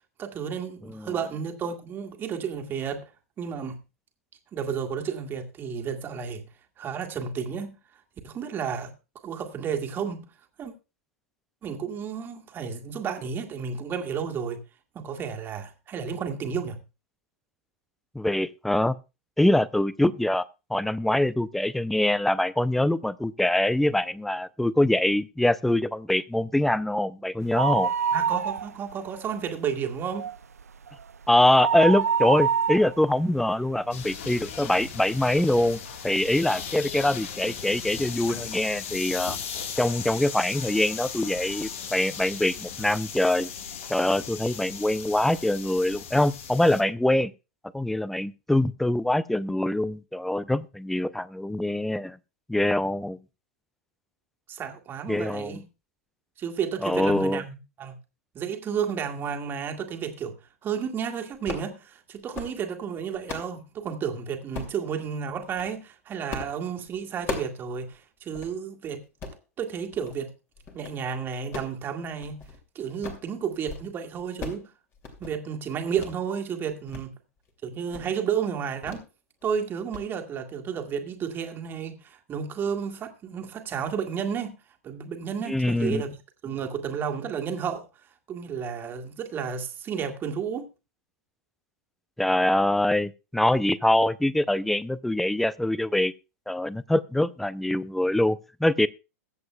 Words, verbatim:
các thứ nên hơi Ừm. bận nên tôi cũng ít nói chuyện về Việt. Nhưng mà đợt vừa rồi có nói chuyện về Việt thì Việt dạo này khá là trầm tính ấy, thì không biết là có gặp vấn đề gì không? Ưm, mình cũng phải giúp bạn ấy, tại mình cũng quen bạn ấy lâu rồi, mà có vẻ là hay là liên quan đến tình yêu nhỉ? Việt hả? Ý là từ trước giờ, hồi năm ngoái để tôi kể cho nghe là bạn có nhớ lúc mà tôi kể với bạn là tôi có dạy gia sư cho văn Việt môn tiếng Anh hông? Bạn có nhớ hông? À, có, có, có, có, có, có, sao văn Việt được bảy điểm, đúng không? Ờ, ê, lúc trời ơi, ý là tôi hổng ngờ luôn là văn Việt thi được tới bảy bảy mấy luôn. Thì ý là cái cái đó thì kể kể kể cho vui thôi nghe. Thì, ờ, trong trong cái khoảng thời gian đó tôi dạy bạn bạn Việt một năm trời. Trời ơi, tôi thấy bạn quen quá trời người luôn. À, hông, hổng phải là bạn quen, mà có nghĩa là bạn tương tư quá trời người luôn. Trời ơi, rất là nhiều thằng luôn nha, ghê hông? Xạo quá mà Ghê hông? vậy. Chứ Việt tôi thấy Việt là người Ừ. đàng hoàng, dễ thương, đàng hoàng mà, tôi thấy Việt, kiểu, hơi nhút nhát, hơi khác mình á, chứ tôi không nghĩ Việt là con người như vậy đâu. Tôi còn tưởng Việt, ừm, chưa có mối tình nào bắt vai ấy, hay là ông suy nghĩ sai cho Việt rồi. Chứ Việt tôi thấy, kiểu, Việt nhẹ nhàng này, đằm thắm này, kiểu như, tính của Việt như vậy thôi chứ. Việt chỉ mạnh miệng thôi, chứ Việt, ừm, kiểu như, hay giúp đỡ người ngoài lắm. Tôi nhớ có mấy đợt là, kiểu, tôi gặp Việt đi từ thiện này, nấu cơm, phát, ưm, phát cháo cho bệnh nhân ấy, bệnh bệnh bệnh nhân ấy, tôi thấy là Ừm. người có tấm lòng rất là nhân hậu, cũng như là rất là xinh đẹp, quyến rũ. Trời ơi, nói vậy thôi chứ cái thời gian đó tôi dạy gia sư cho Việt, trời ơi, nó thích rất là nhiều người luôn. Nó, kiểu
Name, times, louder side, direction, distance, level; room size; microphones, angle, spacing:
voice 1, 0.2-3.1 3.4-3.8 4.5-6.5 6.8-8.9 9.2-10.2 10.6-10.7 11.6-14.6 15.0-16.8 28.1-30.3 54.5-55.6 56.4-58.0 58.3-60.4 60.6-69.0 69.6-70.3 70.7-72.4 72.8-74.7 75.2-77.1 77.6-79.0 79.4-84.5 84.8-86.2 86.4-87.9 88.3-90.7, right 7 dB, 25° right, 1.8 m, -32 dB
voice 2, 18.1-19.0 19.4-20.4 20.7-27.9 31.3-39.4 39.8-43.5 43.9-47.3 47.7-52.2 52.5-53.2 55.1-55.6 56.8-57.4 85.5-86.0 92.2-96.1 96.5-98.9, left 1 dB, 5° left, 0.5 m, -24 dB
sound 1, 27.4-29.1 29.4-29.5 30.0-34.3 34.9-35.0 35.8-35.9 36.1-36.2, right 7 dB, 80° right, 0.4 m, -27 dB
sound 2, 33.9-46.8, left 7 dB, 60° left, 1.6 m, -37 dB
sound 3, 61.3-61.7 62.2-62.6 63.0-63.5 64.5-64.8 65.4-65.7 66.3-66.6 66.9-67.6 67.9-68.0 68.3-68.5 69.0-69.4 69.9-70.2 70.6-71.0 71.4-72.6 72.9-73.3 73.5-73.9 74.1-74.7 74.9-75.4 76.0-76.2 76.6-77.0 77.4-77.5 77.9-78.1 78.9-79.1 79.4-79.6 79.9-80.1, left 4 dB, 30° left, 2.5 m, -38 dB
22.0 x 7.8 x 2.3 m
figure-of-eight pair, 105°, 8 cm